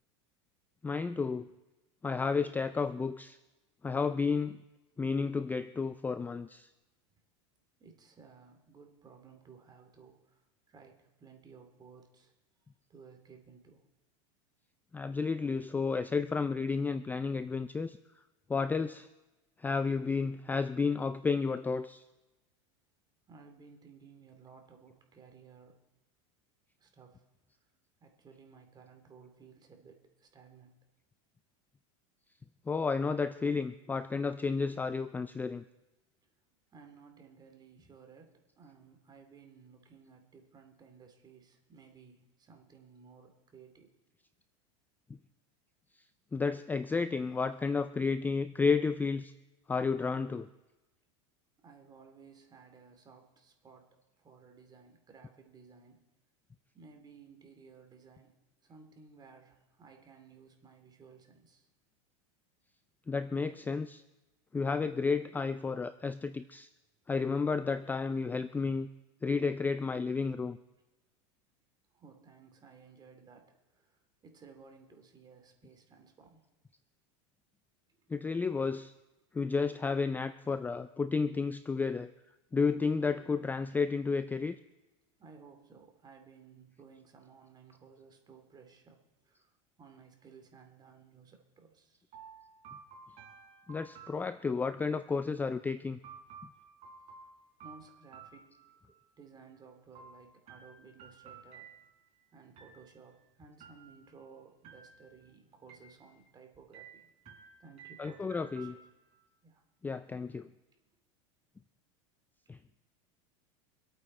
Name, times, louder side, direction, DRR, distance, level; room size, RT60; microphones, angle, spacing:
voice 1, 0.8-1.5 2.0-3.4 3.8-4.6 5.0-6.7 14.9-18.0 18.5-19.1 19.6-22.0 32.7-35.6 45.1-45.2 46.3-49.3 49.7-50.5 63.1-64.0 64.5-66.7 67.1-68.9 69.2-70.6 78.1-78.9 79.3-82.1 82.5-84.6 93.7-96.0 108.0-108.7 109.8-110.5 112.5-112.6, left 4 dB, 10° left, 13 dB, 0.4 m, -32 dB
voice 2, 7.8-10.4 10.7-12.3 12.9-13.9 23.3-25.8 26.8-27.2 28.0-30.7 36.7-43.9 51.6-53.9 54.2-56.0 56.7-58.4 58.6-61.7 71.9-76.4 77.9-78.0 85.2-92.2 97.1-97.3 97.6-98.5 98.8-101.7 102.3-107.1 107.6-108.8 109.4-109.6 112.5-112.6, right 5 dB, 25° right, 4 dB, 2.5 m, -57 dB
sound 1, 92.1-94.9 96.0-99.0 99.9-102.1 102.6-103.2 103.6-104.3 104.6-105.3 105.7-106.3 106.7-109.2, right 6 dB, 40° right, 3.9 m, -54 dB
24.5 x 8.8 x 4.3 m, 1.1 s
supercardioid pair, 115°, 16 cm